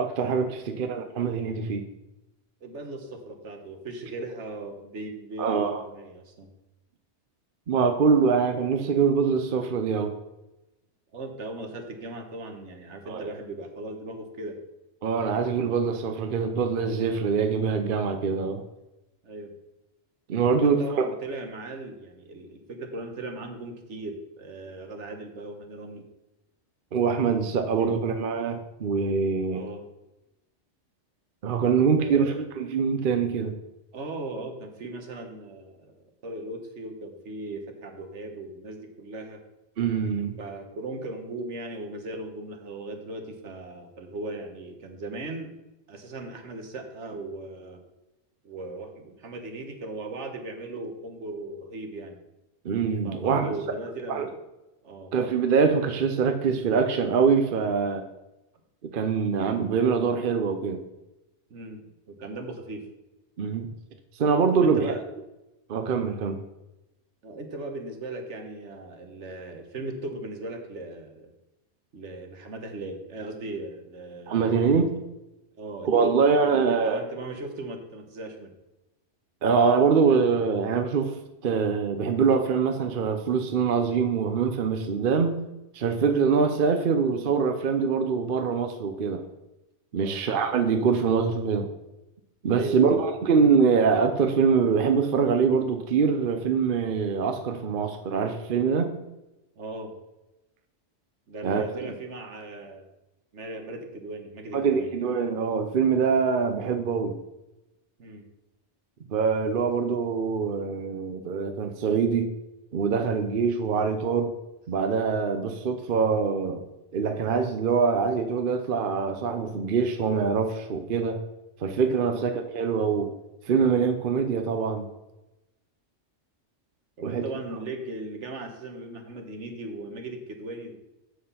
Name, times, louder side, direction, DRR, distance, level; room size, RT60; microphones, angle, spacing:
voice 1, 0.0-1.8 5.4-5.8 7.7-10.1 13.1-13.3 15.0-18.6 20.3-21.1 26.9-29.6 31.4-33.6 39.8-40.4 52.6-53.5 54.1-54.3 55.1-58.0 58.9-60.8 63.4-63.7 64.2-65.0 65.7-66.4 74.3-74.9 75.8-77.0 79.4-81.1 81.4-85.4 85.7-89.2 89.9-91.7 92.4-98.9 101.4-101.6 104.5-107.2 109.1-112.3 112.7-114.3 114.7-116.6 116.9-121.2 121.6-123.1 123.5-124.9 127.0-127.2, right 5 dB, 50° right, 7 dB, 0.8 m, -24 dB
voice 2, 2.6-6.5 11.1-14.6 19.2-19.5 20.5-26.0 27.8-28.0 29.5-29.8 32.0-32.4 33.9-36.0 36.2-39.4 40.4-45.5 45.9-47.8 48.4-52.2 53.0-54.3 54.8-55.1 61.5-62.8 64.5-65.0 67.2-71.3 71.9-74.8 75.6-78.5 90.0-90.2 92.5-93.0 99.6-99.9 101.3-102.9 103.3-104.9 108.0-108.2 122.0-122.2 127.0-130.8, right 2 dB, 75° right, 5 dB, 1.5 m, -38 dB
7.6 x 6.3 x 5.6 m, 0.97 s
omnidirectional pair, 1.2 m